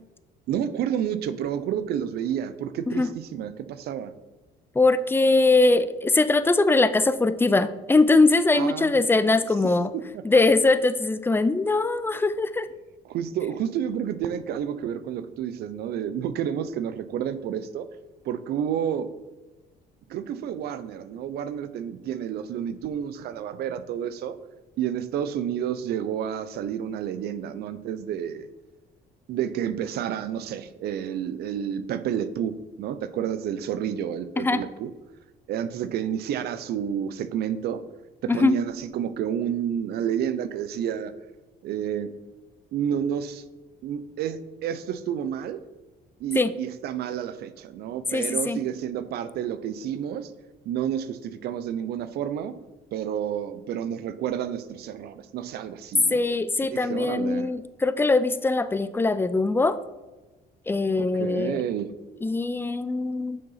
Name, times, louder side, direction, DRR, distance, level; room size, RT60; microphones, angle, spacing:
voice 1, 0.5-4.1 8.5-8.9 9.9-10.0 13.1-17.9 18.2-19.1 20.1-24.4 24.8-28.5 29.3-34.9 35.5-37.8 38.2-41.1 41.6-42.1 42.7-43.4 43.8-45.6 46.2-50.3 50.7-52.5 52.9-56.2 56.7-57.5 61.0-61.9, right 9 dB, 70° right, 13 dB, 0.6 m, -30 dB
voice 2, 4.7-9.9 10.2-12.7 34.4-34.6 38.3-38.6 46.3-46.5 48.1-48.6 56.1-59.8 60.7-61.7 62.2-63.4, left 3 dB, 15° left, 13 dB, 0.5 m, -22 dB
6.7 x 6.6 x 5.6 m, 1.2 s
cardioid pair, 110°, 17 cm